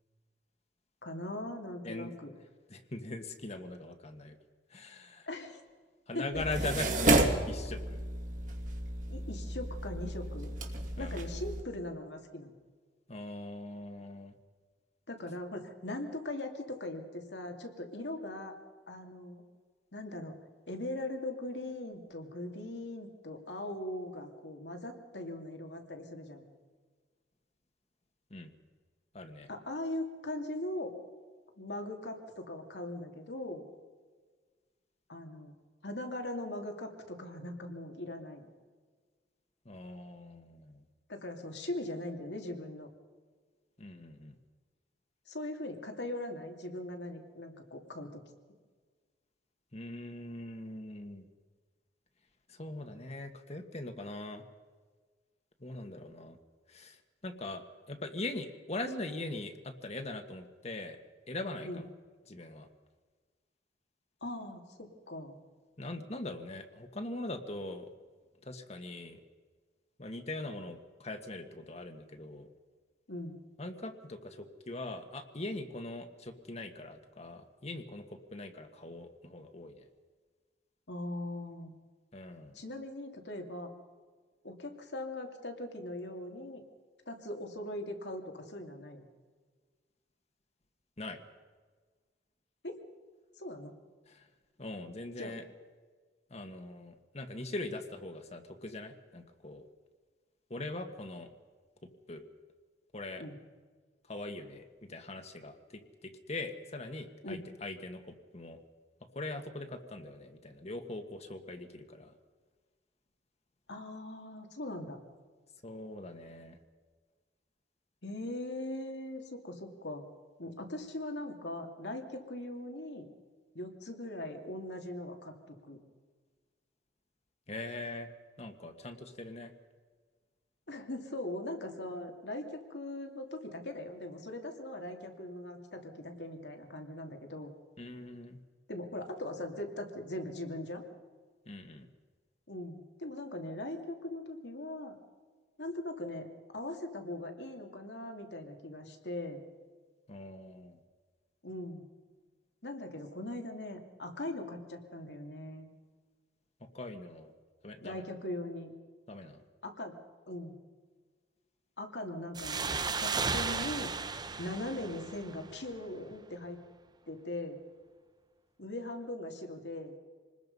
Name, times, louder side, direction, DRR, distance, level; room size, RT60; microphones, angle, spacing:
voice 1, 1.0-2.3 5.3-5.6 6.1-6.4 9.1-10.5 11.0-12.5 15.1-18.5 18.9-19.4 19.9-20.4 20.7-26.5 29.5-30.9 31.6-33.6 35.1-35.5 35.8-38.5 41.1-42.9 45.3-48.2 61.6-61.8 64.2-65.4 73.1-73.4 80.9-81.7 82.5-83.7 84.4-86.6 87.1-89.1 92.6-92.8 93.4-93.7 95.2-95.3 103.2-103.4 107.2-107.4 113.7-115.0 118.0-120.1 120.4-123.1 123.5-125.8 130.7-137.5 138.7-140.8 142.5-144.9 145.6-149.4 151.4-151.8 152.6-155.7 157.8-158.7 159.6-159.9 160.3-160.6 161.8-163.9 164.4-166.6 167.1-167.6 168.6-169.9, left 1 dB, 80° left, 4 dB, 2.8 m, -40 dB
voice 2, 2.7-4.4 4.7-5.3 6.1-8.0 11.0-11.3 13.1-14.3 28.3-28.5 29.1-29.5 39.6-40.9 43.8-44.4 49.7-51.3 52.5-54.4 55.6-56.4 56.7-61.0 61.3-61.9 62.3-62.7 65.8-67.9 68.4-69.2 70.0-72.5 73.6-79.8 82.1-82.6 91.0-91.2 94.1-94.3 94.6-95.4 96.3-99.7 100.5-101.3 102.1-102.2 102.9-103.2 104.1-108.6 109.0-112.1 115.6-116.6 127.5-128.1 128.4-129.5 137.8-138.4 141.4-141.9 150.1-150.8 156.6-157.3 157.6-158.0 159.1-159.4, left 2 dB, 40° left, 6 dB, 1.6 m, -41 dB
sound 1, 6.3-11.6, right 1 dB, 50° right, 2.5 m, -31 dB
sound 2, 162.4-165.7, right 4 dB, 25° right, 0.8 m, -35 dB
27.0 x 20.0 x 5.5 m, 1.5 s
head